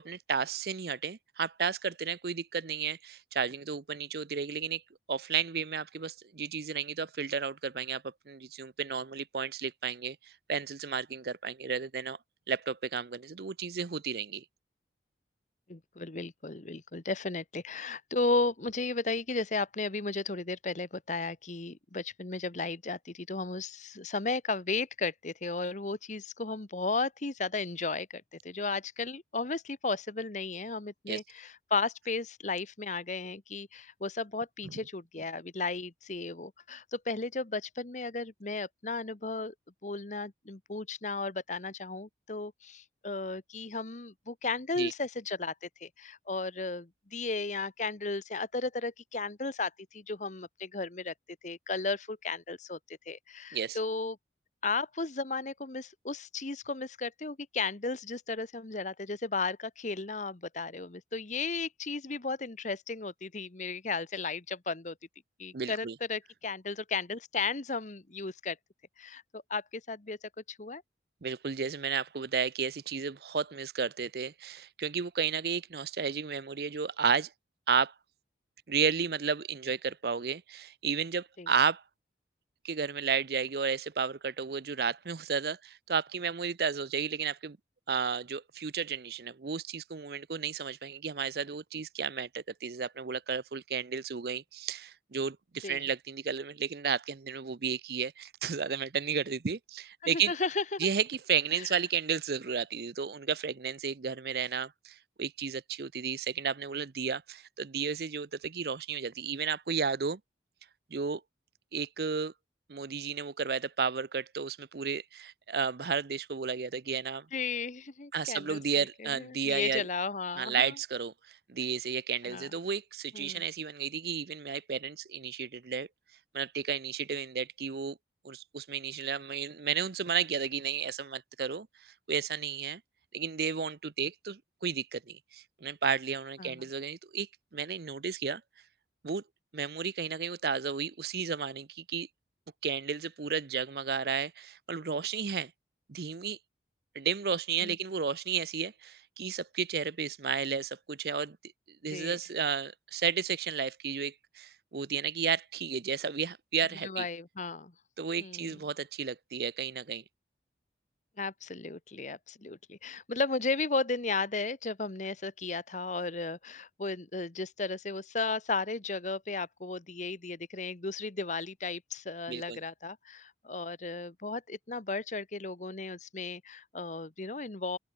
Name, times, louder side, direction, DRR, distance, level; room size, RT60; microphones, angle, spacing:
voice 1, 0.0-4.8 5.1-10.2 10.5-12.2 12.5-14.4 31.1-31.2 34.6-34.7 44.8-44.9 53.5-53.8 65.5-66.0 71.2-77.3 77.7-77.9 78.7-81.8 82.6-87.6 87.9-100.3 100.8-110.2 110.9-111.2 111.7-112.3 112.7-117.3 118.1-119.8 120.4-125.9 126.3-128.0 128.2-132.8 133.1-138.4 139.0-139.2 139.5-142.1 142.6-145.5 145.9-146.4 146.9-151.4 151.8-157.1 158.0-160.0 172.3-172.6, right 6 dB, 60° right, 0.6 m, -33 dB
voice 2, 15.7-39.5 39.8-51.1 51.4-52.8 53.1-54.2 54.6-64.9 65.4-68.6 69.0-70.2 70.5-70.8 81.4-81.5 95.6-95.8 100.0-100.9 101.5-101.6 117.3-118.6 119.0-120.7 122.2-122.5 123.1-123.4 136.4-136.6 147.6-147.7 151.9-152.2 156.8-157.7 158.2-158.5 161.2-177.8, left 3 dB, 40° left, 1.1 m, -34 dB
open air
head